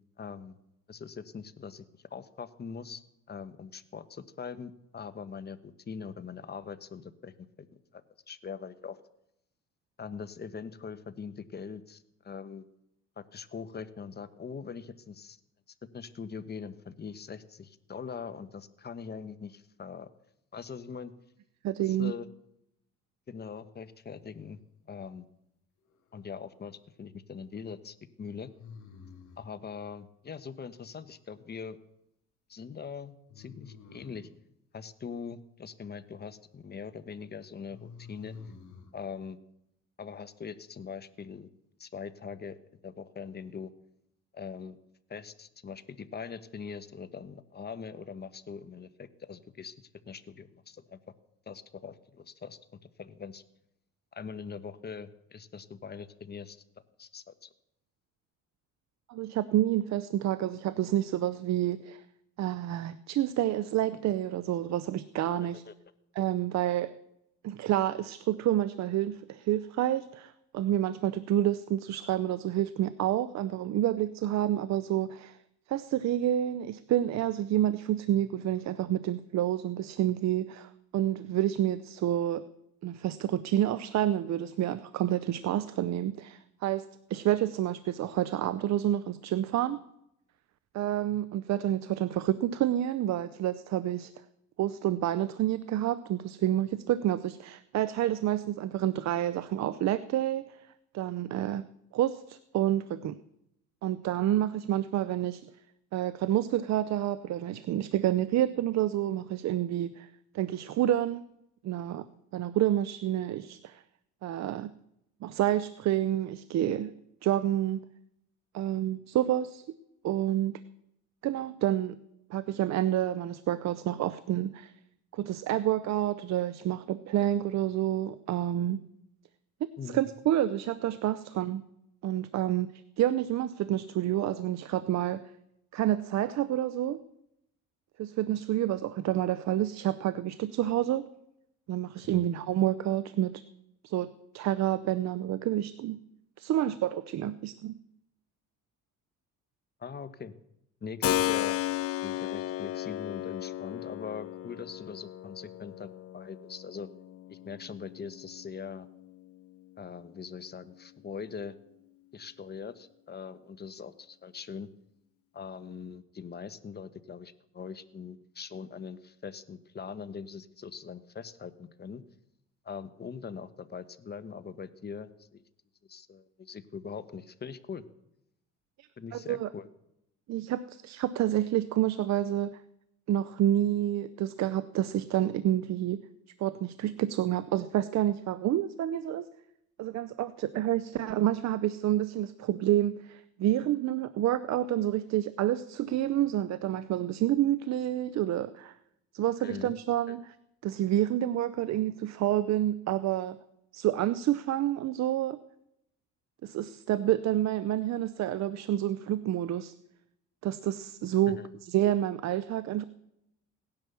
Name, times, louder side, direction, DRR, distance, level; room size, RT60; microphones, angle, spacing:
voice 1, 0.2-0.5 0.9-1.8 2.1-3.0 3.3-9.0 10.0-12.6 13.2-15.4 15.9-20.1 20.5-21.1 21.8-22.3 23.3-24.6 24.9-25.3 26.1-28.5 29.4-31.8 32.5-34.3 34.7-38.3 38.9-39.4 40.0-41.5 41.8-43.7 44.3-44.8 45.1-49.7 50.1-51.0 51.5-52.6 53.0-53.4 54.1-56.6 57.0-57.5 65.7-65.8 129.8-130.1 142.0-142.2 149.8-150.3 150.8-151.6 152.0-156.9 157.3-158.9 159.8-161.5 162.1-164.7 165.3-172.0 172.6-175.4 175.9-177.8 179.0-179.7 199.4-199.7 200.1-200.2 211.3-211.5, left 6 dB, 35° left, 12 dB, 1.2 m, -42 dB
voice 2, 21.6-22.1 59.1-62.0 62.4-65.6 66.2-66.9 67.4-75.4 75.7-82.5 82.8-89.8 90.7-94.1 94.6-100.6 100.9-101.6 101.9-103.2 103.8-105.5 105.9-110.1 110.3-111.2 111.6-112.0 112.3-113.8 114.2-114.7 115.2-116.9 117.2-117.8 118.5-119.6 120.0-120.6 121.2-122.0 122.3-124.7 125.1-128.8 129.9-131.6 132.0-132.7 133.0-135.2 135.7-137.0 138.0-141.1 141.7-143.4 143.8-146.0 146.4-147.7 178.8-179.5 180.3-182.6 183.1-186.0 186.4-189.3 189.8-198.7 199.1-200.3 200.6-203.4 203.7-205.4 206.4-209.7 210.4-212.8, right 12 dB, 65° right, 16 dB, 0.7 m, -29 dB
sound 1, 25.8-26.5 28.6-29.5 33.3-34.3 37.7-38.9, left 6 dB, 80° left, 3.1 m, -49 dB
Keyboard (musical), 151.0-159.6, left 14 dB, 50° left, 0.5 m, -35 dB
17.5 x 10.5 x 6.9 m, 0.80 s
cardioid pair, 95°, 30 cm